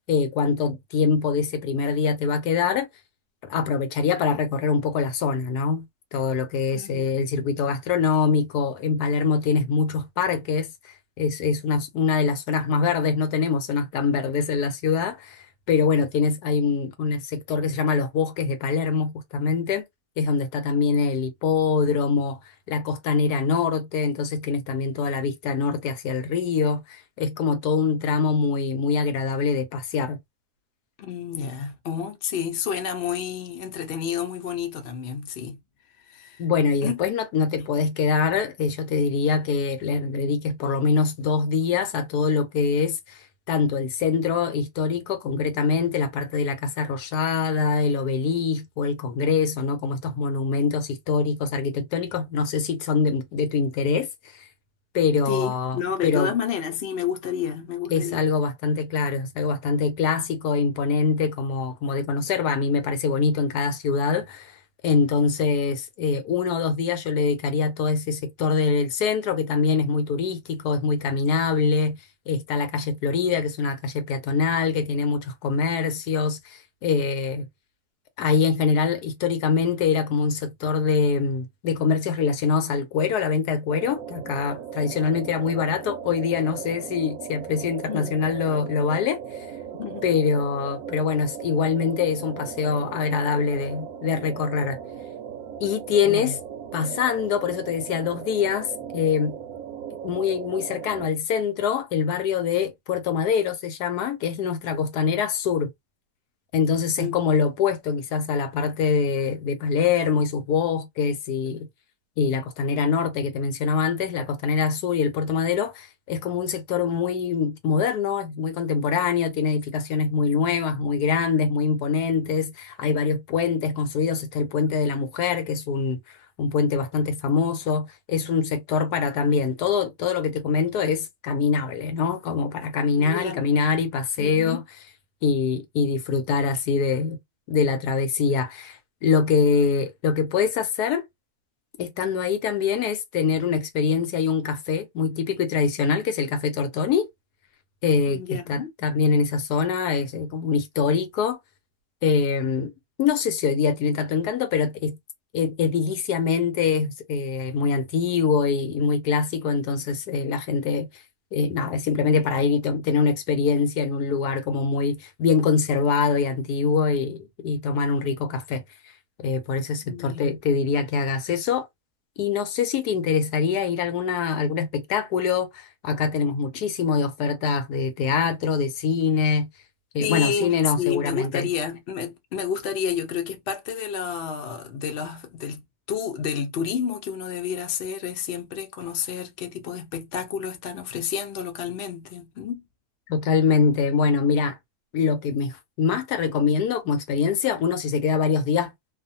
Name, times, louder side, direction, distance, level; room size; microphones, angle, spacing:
voice 1, 0.1-2.9 3.4-5.8 6.1-10.7 11.2-19.8 20.2-22.4 22.7-30.2 36.4-54.1 54.3-54.5 54.9-56.3 57.9-64.6 64.8-72.0 72.3-77.5 78.2-89.2 90.0-94.8 95.6-96.3 96.7-99.4 100.0-105.7 106.5-111.7 112.2-126.0 126.4-134.6 135.2-137.2 137.5-141.0 141.8-147.1 147.8-151.4 152.0-152.7 153.0-155.0 155.3-160.9 161.3-168.6 169.2-171.7 172.2-179.5 179.9-181.5 193.1-194.6 194.9-198.7, left 5 dB, 80° left, 1.2 m, -24 dB
voice 2, 6.7-7.1 31.0-35.6 36.1-36.4 36.8-37.0 55.3-58.3 85.5-85.6 87.9-88.2 89.7-90.0 96.0-96.4 107.0-107.1 132.9-133.5 134.2-134.6 148.1-148.7 169.8-170.4 180.0-185.6 185.9-192.6, left 8 dB, 55° left, 0.8 m, -30 dB
sound 1, 83.7-101.1, right 8 dB, 70° right, 0.9 m, -37 dB
2.5 x 2.5 x 2.6 m
omnidirectional pair, 1.7 m